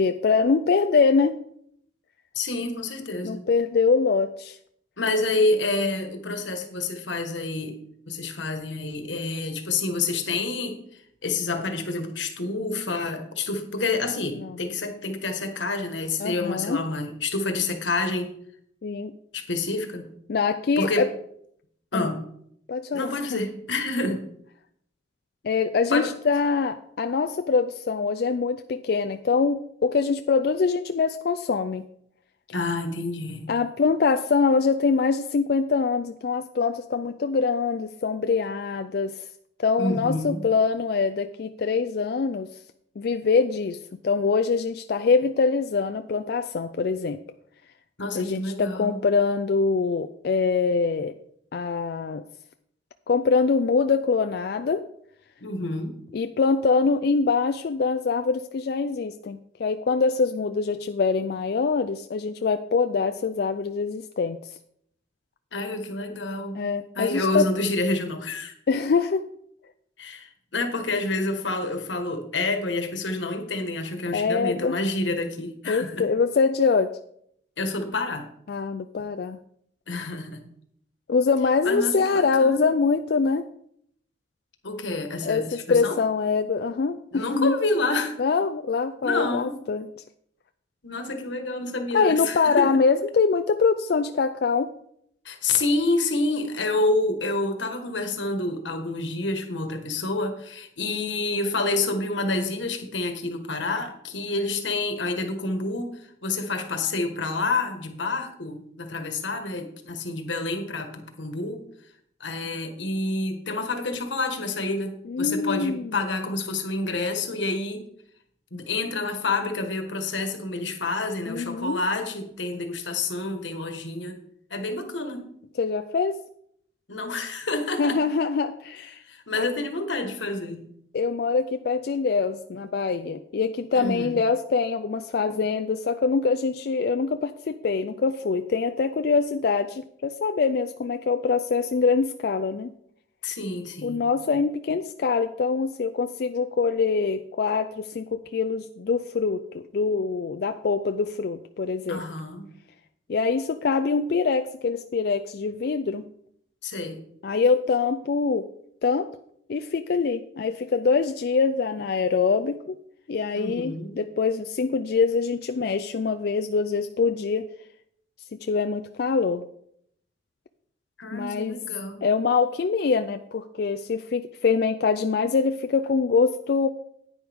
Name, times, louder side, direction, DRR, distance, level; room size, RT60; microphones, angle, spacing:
voice 1, 0.0-1.4 3.2-4.6 14.4-14.6 16.2-16.8 18.8-19.1 20.3-21.1 21.9-22.1 22.7-23.1 25.4-31.8 33.5-39.3 39.6-42.6 43.0-43.8 44.0-47.2 48.1-51.1 51.5-52.2 53.1-54.8 56.1-64.4 66.6-67.4 68.7-69.3 74.1-74.8 75.7-76.9 78.5-79.4 81.1-83.5 85.2-87.5 88.2-89.9 91.9-94.7 115.1-115.9 121.3-121.8 125.6-126.2 127.8-129.0 129.3-129.5 130.9-142.7 143.8-152.0 153.1-156.0 157.2-158.5 158.8-159.1 159.5-162.8 163.1-167.5 168.5-169.5 171.1-171.6 172.0-176.7, left 5 dB, 60° left, 7 dB, 0.4 m, -24 dB
voice 2, 2.3-3.5 5.0-7.8 8.1-18.3 19.3-20.1 20.8-21.0 21.9-22.2 22.9-24.3 25.9-26.1 32.5-33.5 39.8-40.4 48.0-49.0 55.4-55.9 65.5-66.6 66.9-68.5 70.0-76.0 77.6-78.3 79.9-80.4 81.6-82.7 84.6-86.0 87.1-88.2 89.0-89.6 90.8-92.7 95.2-111.6 112.2-117.9 118.5-124.2 124.5-125.3 126.9-128.0 128.9-130.7 133.7-134.2 143.2-144.0 151.9-152.5 156.6-157.0 163.3-164.0 171.0-172.1, left 2 dB, 90° left, 6 dB, 1.5 m, -28 dB
10.5 x 9.4 x 3.5 m, 0.69 s
head